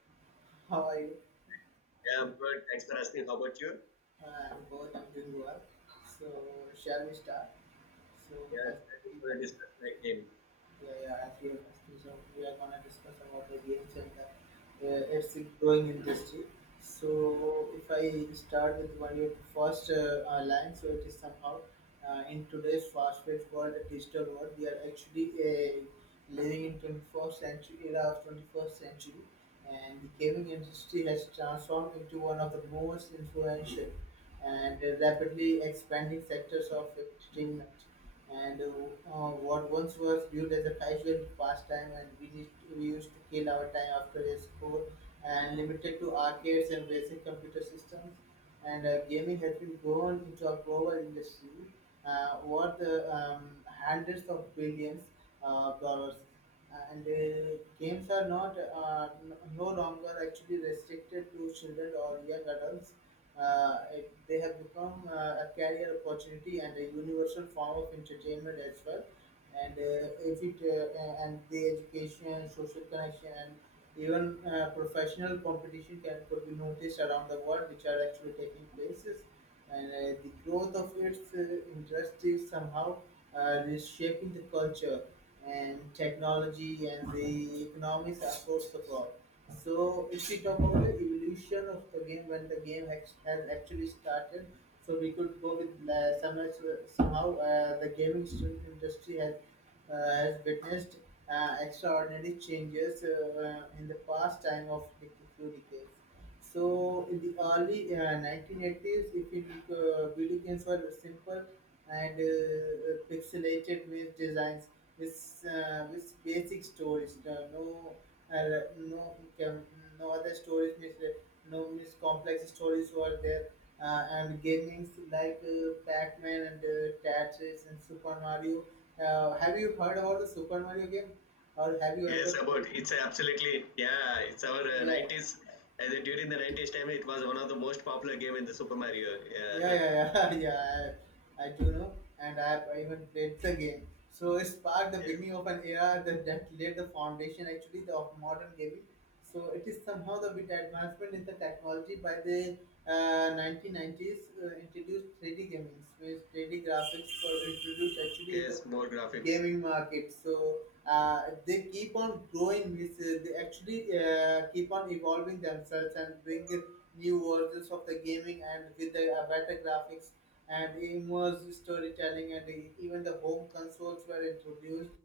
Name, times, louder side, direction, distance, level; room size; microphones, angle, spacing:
voice 1, 0.7-1.1 4.2-5.6 6.2-7.5 8.3-8.7 10.8-11.6 12.0-12.8 13.2-14.3 14.8-16.4 17.0-19.3 19.6-21.6 22.0-25.9 26.3-29.2 29.7-33.9 34.4-36.8 37.4-37.6 38.3-42.1 42.3-43.0 43.3-44.8 45.2-47.6 47.9-48.1 48.6-51.7 52.0-53.5 53.8-55.0 55.4-56.1 56.7-62.8 63.4-64.0 64.3-69.0 69.5-72.7 72.9-73.5 74.0-78.5 78.8-79.1 79.7-80.2 80.5-83.0 83.3-85.0 85.4-89.1 89.7-93.0 93.3-94.5 94.9-99.4 99.9-100.8 101.3-104.8 105.4-105.8 106.5-111.4 111.9-114.6 115.0-115.1 115.4-117.9 118.3-119.1 119.4-119.6 120.0-120.7 121.0-121.1 121.5-123.4 123.8-127.8 128.0-128.6 129.0-131.0 131.6-132.6 134.7-135.1 139.5-140.9 141.4-141.9 142.2-143.8 144.2-148.7 149.3-152.5 152.9-155.7 156.0-158.6 159.2-166.6 167.0-169.8 170.5-171.4 171.7-174.9, right 2 dB, 30° right, 0.5 m, -35 dB
voice 2, 2.0-3.8 8.5-9.5 9.8-10.2 37.3-37.4 85.7-85.8 132.1-139.8 145.0-145.2 158.3-159.4, left 6 dB, 80° left, 0.4 m, -35 dB
5.0 x 2.3 x 2.2 m
head